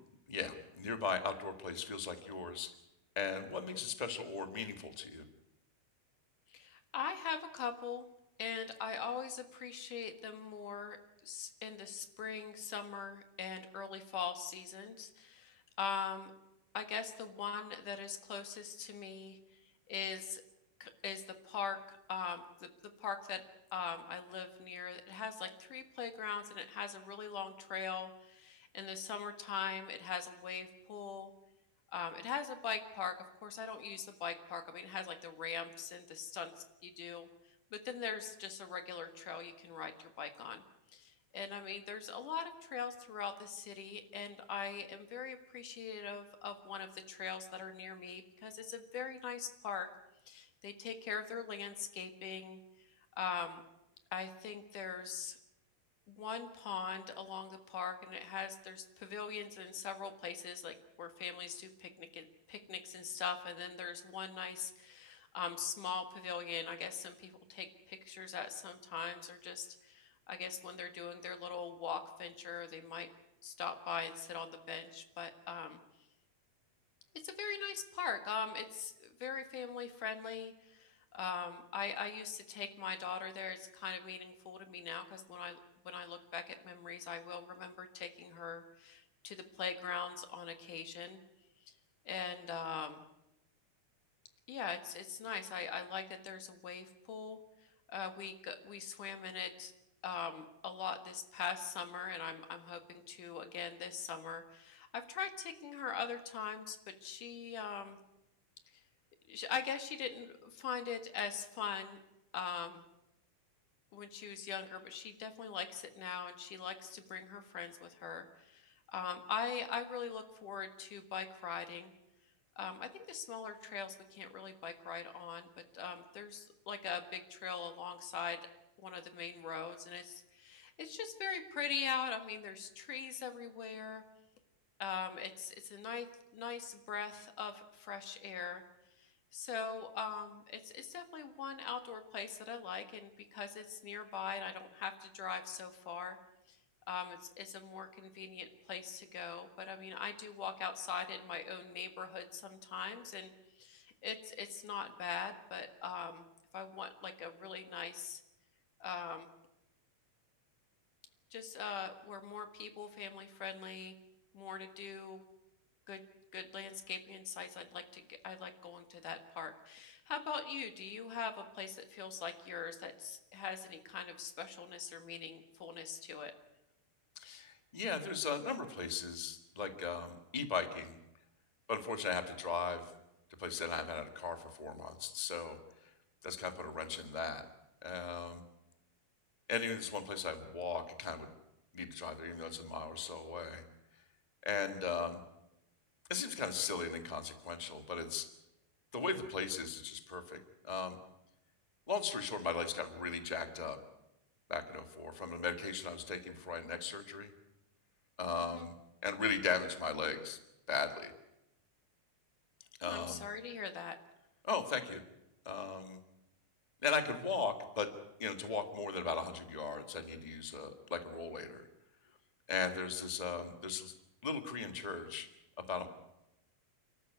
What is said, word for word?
Yeah, nearby outdoor place feels like yours. And what makes it special or meaningful to you? I have a couple, and I always appreciate them more s- in the spring, summer, and early fall seasons. Um, I guess the one that is closest to me is c- is the park, um, the the park that um, I live near. It has like three playgrounds and it has a really long trail. In the summertime, it has a wave pool. Um, it has a bike park. Of course, I don't use the bike park. I mean, it has like the ramps and the stunts you do, but then there's just a regular trail you can ride your bike on. And I mean, there's a lot of trails throughout the city, and I am very appreciative of one of the trails that are near me because it's a very nice park. They take care of their landscaping. Um, I think there's one pond along the park, and it has there's pavilions in several places like where families do picnic and picnics and stuff. And then there's one nice um, small pavilion. I guess some people take pictures at sometimes, or just, I guess, when they're doing their little walk venture, they might stop by and sit on the bench. But um, it's a very nice park. Um, it's very family friendly. Um, I, I used to take my daughter there. It's kind of meaningful to me now because when I when I look back at memories, I will remember taking her to the playgrounds on occasion. And um, yeah, it's it's nice. I I like that there's a wave pool. Uh, we g- we swam in it um, a lot this past summer, and I'm I'm hoping to again this summer. I've tried taking her other times, but she um sh I guess she didn't find it as fun um when she was younger, but she definitely likes it now, and she likes to bring her friends with her. Um, I I really look forward to bike riding. Um, I think the smaller trails we can't really bike ride on, but um, there's like a big trail alongside one of the main roads, and it's it's just very pretty out. I mean, there's trees everywhere. Um, it's it's a nice nice breath of fresh air. So um, it's it's definitely one outdoor place that I like, and because it's nearby and I don't have to drive so far, um, it's it's a more convenient place to go. But I mean, I do walk outside in my own neighborhood sometimes, and it's it's not bad. But um, if I want like a really nice, um, just uh, where more people, family friendly, more to do, good good landscaping and sites, I'd like to get, I like going to that park. How about you? Do you have a place that feels like yours that's has any kind of specialness or meaningfulness to it? Yeah, there's a number of places like um, e-biking, but unfortunately, I have to drive to places that I haven't had a car for four months. So that's kind of put a wrench in that. Um, and even this one place I walk, I kind of would need to drive there, even though it's a mile or so away. And um, it seems kind of silly and inconsequential, but it's the way the place is, it's just perfect. Um, long story short, my legs got really jacked up back in 'oh four from the medication I was taking before I had neck surgery, Hmm. um, and really damaged my legs badly. I'm Um, sorry to hear that. oh, thank you. Um, and I could walk, but you know, to walk more than about one hundred yards, I need to use a like a rollator. And there's this um, there's this little Korean church about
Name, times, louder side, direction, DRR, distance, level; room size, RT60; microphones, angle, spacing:
voice 1, 0.3-2.7 3.2-5.2 177.2-181.0 181.7-182.9 183.4-185.6 185.8-185.9 186.2-187.4 187.8-188.4 189.5-191.3 191.7-193.6 194.4-195.2 196.1-198.3 198.9-201.0 201.9-203.8 204.5-207.3 208.2-208.7 209.0-210.4 210.7-211.1 212.8-213.2 214.4-215.0 215.4-216.0 216.8-217.9 218.2-221.7 222.5-223.9 224.2-225.3 225.6-225.9, left 6 dB, 25° left, 8 dB, 0.9 m, -38 dB
voice 2, 6.5-8.1 8.4-11.0 11.2-16.3 16.7-19.4 19.9-20.4 20.8-22.7 23.0-23.4 23.7-31.3 31.9-33.1 33.4-37.3 37.7-40.6 40.9-49.9 50.3-52.6 53.2-53.6 54.1-55.4 56.1-73.1 73.4-75.8 77.2-85.6 85.8-91.2 91.7-91.8 92.1-93.0 94.5-97.4 97.9-99.7 100.0-108.0 109.3-112.0 112.3-112.8 113.9-121.9 122.6-128.4 128.8-134.0 134.8-136.1 136.3-138.6 139.0-146.2 146.5-146.6 146.9-153.3 153.6-156.2 156.5-158.2 158.8-159.3 161.3-163.9 164.3-165.2 165.9-166.0 166.3-176.3 177.2-177.5 208.4-208.7 212.8-214.0, left 7 dB, 75° left, 8 dB, 3.2 m, -42 dB
29.0 x 13.0 x 9.5 m, 0.89 s
omnidirectional pair, 3.7 m